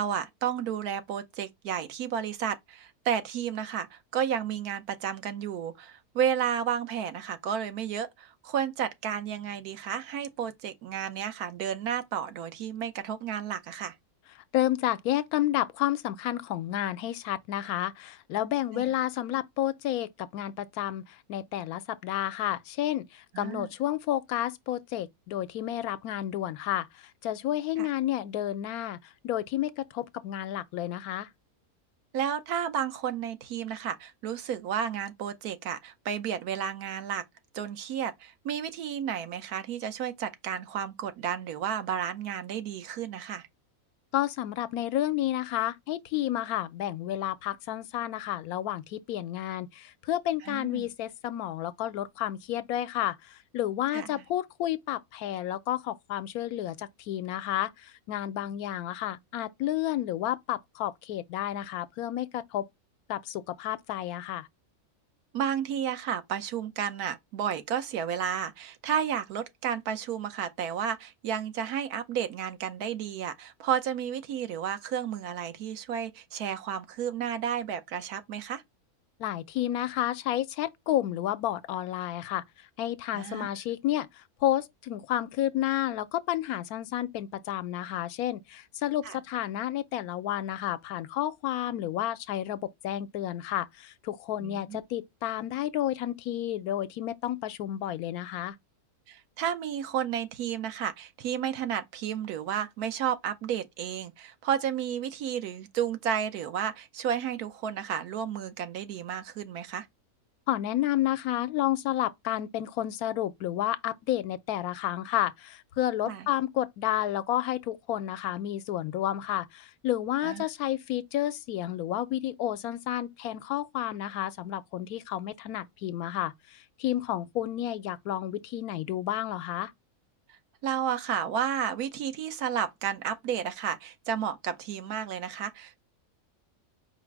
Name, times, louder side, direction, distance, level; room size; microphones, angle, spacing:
voice 1, 0.0-13.9 18.7-18.9 23.3-23.7 27.8-27.9 32.1-37.2 37.5-43.5 50.4-50.9 53.9-54.1 65.3-78.6 83.1-83.5 89.0-89.2 94.4-94.8 99.1-109.9 116.1-116.3 120.2-120.4 130.6-135.8, right 8 dB, 85° right, 1.2 m, -32 dB
voice 2, 14.5-26.9 27.2-29.0 29.2-31.3 44.1-62.7 63.1-64.5 79.2-82.4 82.8-98.6 110.5-129.7, left 13 dB, 80° left, 1.1 m, -31 dB
4.9 x 2.0 x 4.5 m
omnidirectional pair, 1.6 m